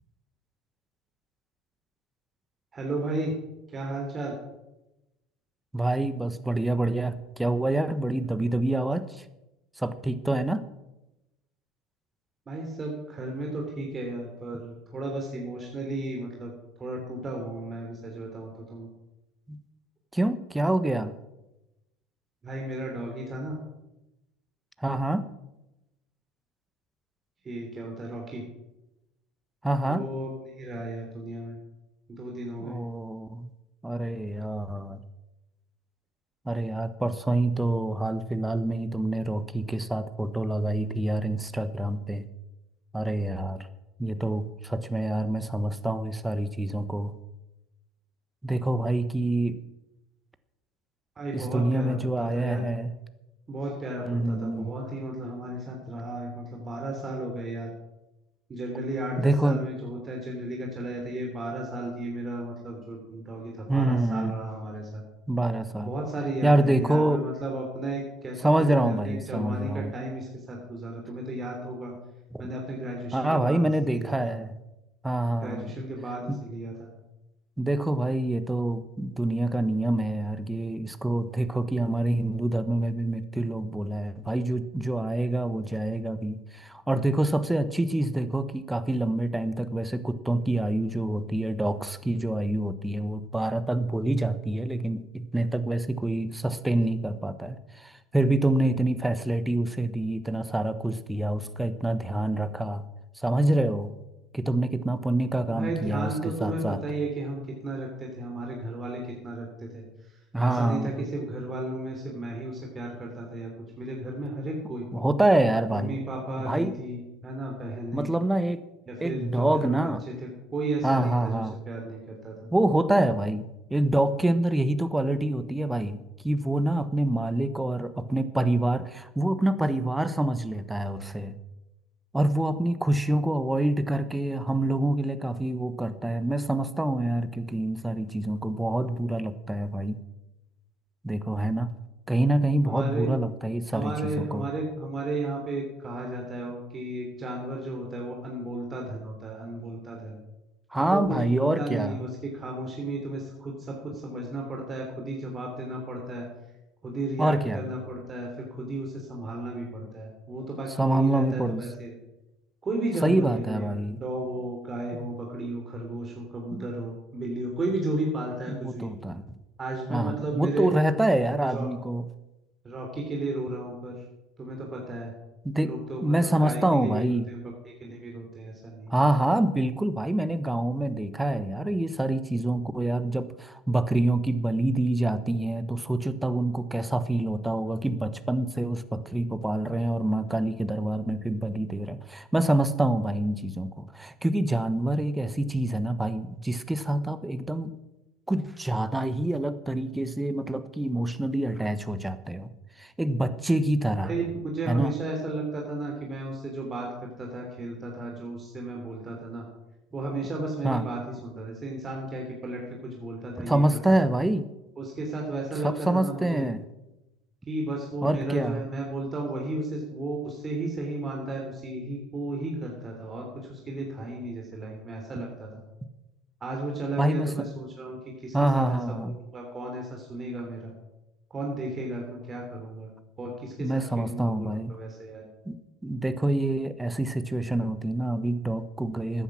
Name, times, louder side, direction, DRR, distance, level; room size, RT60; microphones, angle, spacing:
voice 1, 2.7-3.3 3.7-4.4 12.5-16.5 16.8-18.9 22.4-23.6 27.4-28.4 29.9-31.6 32.1-32.8 51.1-52.6 53.5-57.7 58.5-65.0 65.8-71.9 72.4-74.3 75.4-76.9 105.5-110.1 110.4-113.5 113.8-114.9 115.7-118.1 118.9-122.5 142.6-143.1 143.7-150.2 150.9-156.3 156.8-161.9 162.6-168.9 169.6-170.7 171.4-171.7 172.6-174.0 174.4-175.1 175.6-178.9 204.0-209.4 209.9-214.0 214.8-216.4 217.5-225.6 226.4-230.7 231.3-232.9 233.2-235.2, right 2 dB, 30° right, 0 dB, 3.3 m, -34 dB
voice 2, 5.7-9.2 9.8-10.6 19.5-19.6 20.1-21.1 24.8-25.3 29.6-30.0 32.6-33.5 33.8-35.0 36.4-42.3 42.9-43.7 44.0-47.2 48.4-49.6 51.3-52.9 54.0-54.7 59.2-59.6 63.7-64.4 65.3-65.9 66.4-67.2 68.4-69.9 72.3-72.4 73.1-74.5 75.0-75.8 76.3-76.4 77.6-102.9 103.2-103.9 104.3-106.8 110.3-110.9 114.9-116.0 116.4-116.7 117.9-118.7 119.0-120.0 120.8-121.6 122.5-131.3 132.1-140.0 141.0-141.7 142.1-144.4 150.7-152.0 157.2-157.7 160.8-161.6 163.0-164.0 166.5-166.6 168.5-169.3 169.9-172.0 175.4-175.7 176.0-177.3 178.9-197.7 198.3-202.5 202.8-204.1 204.7-204.9 210.6-210.9 213.4-214.5 215.6-216.6 218.0-218.6 227.0-227.3 228.3-229.1 233.6-234.8 235.4-235.6 235.8-239.2, right 1 dB, 10° right, 12 dB, 1.2 m, -26 dB
14.5 x 10.0 x 6.0 m, 0.95 s
hypercardioid pair, 70°, 0 cm